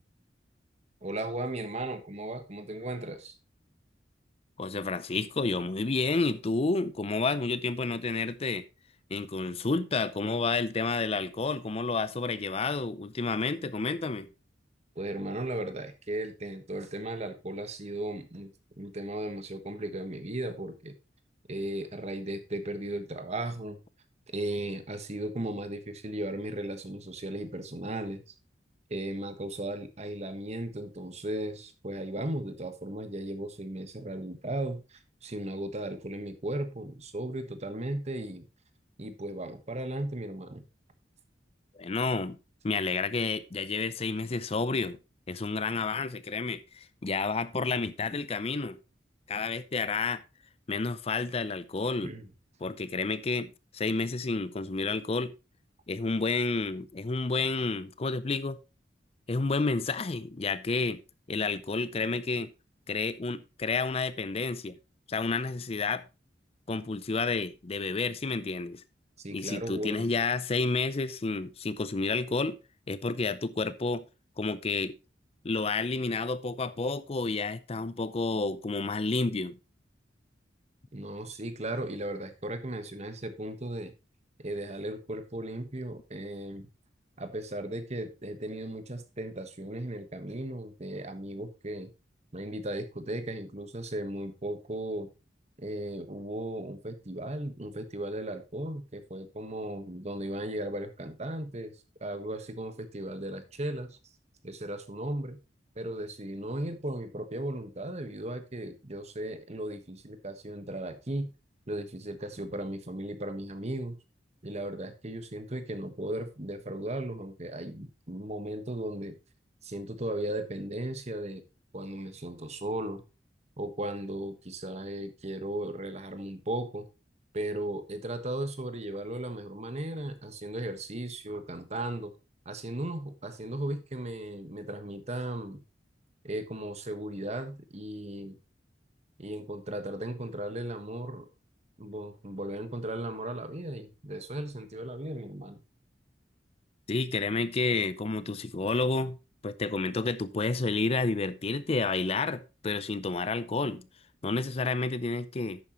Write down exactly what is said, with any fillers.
Hola Juan, mi hermano, ¿cómo vas? ¿Cómo te encuentras? José Francisco, yo muy bien. ¿Y tú? ¿Cómo vas? Mucho tiempo de no tenerte en consulta. ¿Cómo va el tema del alcohol? ¿Cómo lo has sobrellevado últimamente? Coméntame. Pues hermano, la verdad es que el te- todo el tema del alcohol ha sido un, un tema demasiado complicado en mi vida porque eh, a raíz de este he perdido el trabajo, eh, ha sido como más difícil llevar mis relaciones sociales y personales, eh, me ha causado al- aislamiento, entonces pues ahí vamos, de todas formas ya llevo seis meses rehabilitado, sin una gota de alcohol en mi cuerpo, sobrio totalmente y, y pues vamos para adelante, mi hermano. Bueno, me alegra que ya lleves seis meses sobrio. Es un gran avance, créeme. Ya vas por la mitad del camino. Cada vez te hará menos falta el alcohol, porque créeme que seis meses sin consumir alcohol es un buen, es un buen, ¿cómo te explico? Es un buen mensaje, ya que el alcohol, créeme que cree un, crea una dependencia, o sea, una necesidad compulsiva de, de beber, ¿sí me entiendes? Sí, Y si claro, tú tienes Juan. ya seis meses sin, sin consumir alcohol, es porque ya tu cuerpo como que lo ha eliminado poco a poco y ya está un poco como más limpio. No, sí, claro, y la verdad es que ahora que mencionas ese punto de eh, dejarle el cuerpo limpio, eh, a pesar de que he tenido muchas tentaciones en el camino, de amigos que me han invitado a discotecas, incluso hace muy poco eh, hubo un festival, un festival del alcohol, que fue como donde iban a llegar varios cantantes, algo así como Festival de las Chelas, ese era su nombre, pero decidí no ir por mi propia voluntad debido a que yo sé lo difícil que ha sido entrar aquí, lo difícil que ha sido para mi familia y para mis amigos. Y la verdad es que yo siento de que no puedo def- defraudarlos, aunque hay momentos donde siento todavía dependencia de cuando me siento solo o cuando quizás eh, quiero relajarme un poco. Pero he tratado de sobrellevarlo de la mejor manera, haciendo ejercicio, cantando, haciendo, unos, haciendo hobbies que me, me transmitan eh, como seguridad y, y encon- tratar de encontrarle el amor, vo- volver a encontrar el amor a la vida y de eso es el sentido de la vida, mi hermano. Sí, créeme que como tu psicólogo, pues te comento que tú puedes salir a divertirte, a bailar, pero sin tomar alcohol. No necesariamente tienes que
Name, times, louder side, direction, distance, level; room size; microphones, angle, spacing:
voice 1, 1.0-3.3 14.9-20.9 21.5-23.8 24.3-28.2 28.9-38.5 39.0-40.6 52.0-52.3 69.2-70.1 80.9-83.9 84.4-86.7 87.2-91.9 92.3-95.1 95.6-104.0 104.4-105.4 105.8-111.3 111.7-114.0 114.4-119.2 119.6-121.4 121.7-123.0 123.6-126.9 127.3-132.1 132.4-135.6 136.2-138.4 139.2-141.3 141.8-145.6, right 1 dB, 40° right, 1.3 m, -36 dB
voice 2, 4.6-8.6 9.1-14.3 41.7-42.4 42.6-45.0 45.3-48.8 49.3-50.2 50.7-52.1 52.6-55.3 55.9-58.6 59.3-61.0 61.3-62.5 62.9-64.8 65.1-66.0 66.7-68.8 69.3-72.6 72.9-74.0 74.4-74.9 75.4-79.6 146.9-149.2 149.4-153.9 154.2-155.6, left 3 dB, 35° left, 0.5 m, -30 dB
11.0 x 8.9 x 3.0 m
head